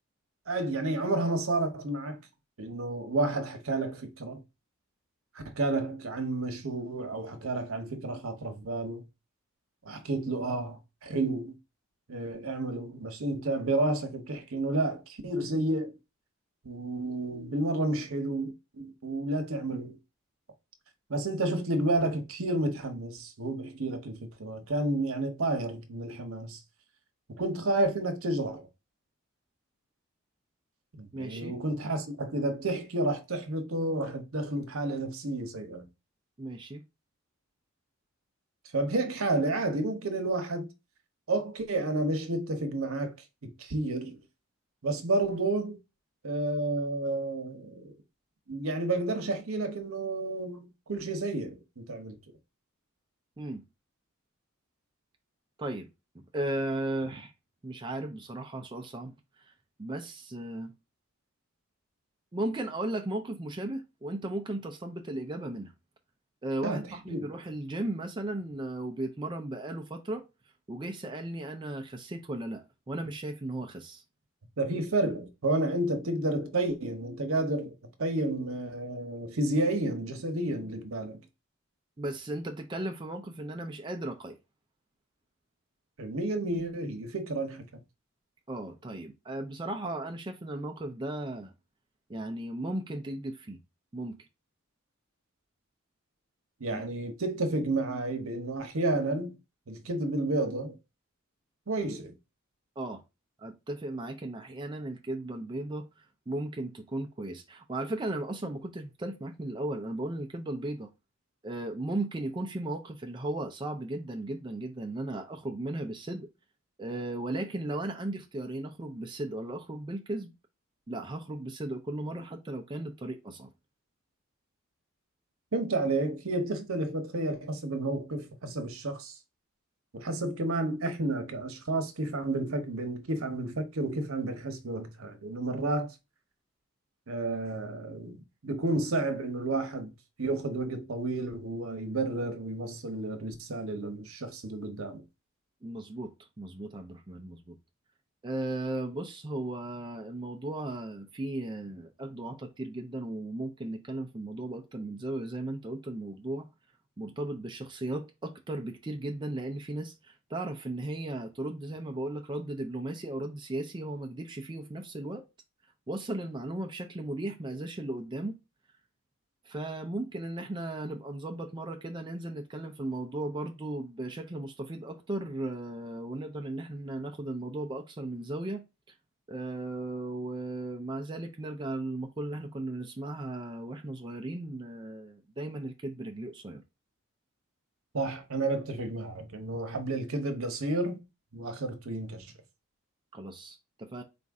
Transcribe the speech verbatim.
عادي يعني، عمرها ما صارت معك إنه واحد حكى لك فكرة، حكى لك عن مشروع أو حكى لك عن فكرة خاطرة في باله، وحكيت له آه حلو، آه اعمله، بس أنت براسك بتحكي إنه لا كثير سيء وبالمرة مش حلو ولا تعمله. بس أنت شفت اللي قبالك كثير متحمس وهو بيحكي لك الفكرة، كان يعني طاير من الحماس، وكنت خايف إنك تجرح، ماشي. وكنت حاسس إنك إذا بتحكي راح تحبطه، راح تدخله بحالة نفسية سيئة. ماشي. فبهيك حالة عادي ممكن الواحد، أوكي أنا مش متفق معك كثير، بس برضو آه يعني بقدرش أحكي لك إنه كل شيء سيء أنت عملته. مم. طيب، آه مش عارف بصراحة، سؤال صعب، بس آه ممكن أقول لك موقف مشابه وأنت ممكن تستنبط الإجابة منها. آه لا واحد صاحبي تحكي. بيروح الجيم مثلا، آه، وبيتمرن بقاله فترة، وجاي سألني أنا خسيت ولا لأ، وأنا مش شايف إن هو خس. ده في فرق هون، أنت بتقدر تقيم، أنت قادر تقيم آه فيزيائيا جسديا اللي قبالك. بس أنت بتتكلم في موقف إن أنا مش قادر أقيم. مية المية هي فكرة انحكت. اه طيب، آه، بصراحة أنا شايف إن الموقف ده يعني ممكن تكذب فيه، ممكن. يعني بتتفق معي بأنه أحيانا الكذب البيضة كويسة. اه اتفق معاك ان احيانا الكذبه البيضاء ممكن تكون كويسه، وعلى فكره انا اصلا ما كنتش مختلف معاك من الاول، انا بقول ان الكذبه البيضاء آه، ممكن يكون في مواقف اللي هو صعب جدا جدا جدا ان انا اخرج منها بالصدق، آه، ولكن لو انا عندي اختيارين اخرج بالصدق ولا اخرج بالكذب، لا هخرج بالصدق كل مره حتى لو كان الطريق اصعب. فهمت عليك، هي بتختلف بتخيل حسب الموقف وحسب الشخص، وحسب كمان إحنا كأشخاص كيف عم بنفكر بن كيف عم بنفكر وكيف عم بنحس بوقتها، لأنه مرات آه بيكون صعب إنه الواحد ياخذ وقت طويل وهو يبرر ويوصل الرسالة للشخص اللي قدامه. مظبوط مظبوط عبد الرحمن، مظبوط. أه بص، هو الموضوع فيه آه، أخد وعطا كتير جدا، وممكن نتكلم في الموضوع بأكتر من زاوية. زي ما أنت قلت الموضوع مرتبط بالشخصيات أكتر بكتير جدا، لأن في ناس تعرف إن هي ترد زي ما بقولك رد دبلوماسي أو رد سياسي، هو ما كدبش فيه وفي نفس الوقت وصل المعلومة بشكل مريح ما أذاش اللي قدامه. فممكن إن احنا نبقى نظبط مرة كده ننزل نتكلم في الموضوع برضو بشكل مستفيض أكتر، آه، ونقدر إن احنا ناخد الموضوع بأكثر من زاوية. آه، ومع ذلك نرجع للمقولة اللي احنا كنا بنسمعها واحنا صغيرين، آه، دايما الكذب رجليه قصير. صح، أنا بتفق معك إنه حبل الكذب قصير وآخرته ينكشف. خلاص اتفقنا.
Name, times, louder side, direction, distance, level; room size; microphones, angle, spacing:
voice 1, 0.5-2.2 2.6-4.4 5.3-9.0 9.8-11.5 12.1-16.0 16.6-20.0 21.1-26.6 27.3-28.6 31.0-35.9 38.7-40.7 41.3-43.1 43.4-44.2 44.8-45.8 46.2-48.0 48.5-52.2 66.6-67.3 74.6-81.2 86.0-87.6 96.6-99.4 99.7-100.7 101.7-102.1 125.5-129.2 129.9-135.9 137.1-139.9 140.2-145.0 187.9-191.0 191.3-192.3, right 2 dB, 80° right, 0.8 m, -31 dB
voice 2, 31.1-31.6 36.4-36.8 53.4-53.6 55.6-55.9 56.3-57.3 57.6-59.5 59.8-60.7 62.3-65.7 66.4-70.3 70.7-74.0 82.0-84.4 88.5-91.5 92.1-93.6 93.9-94.3 96.7-96.9 102.8-103.0 103.4-110.9 111.4-116.3 116.8-120.3 120.9-123.5 145.6-147.6 148.2-156.5 157.0-165.2 165.9-168.4 169.4-178.6 179.3-186.6 193.1-194.0, right 1 dB, 20° right, 0.4 m, -36 dB
4.1 x 2.5 x 3.5 m
head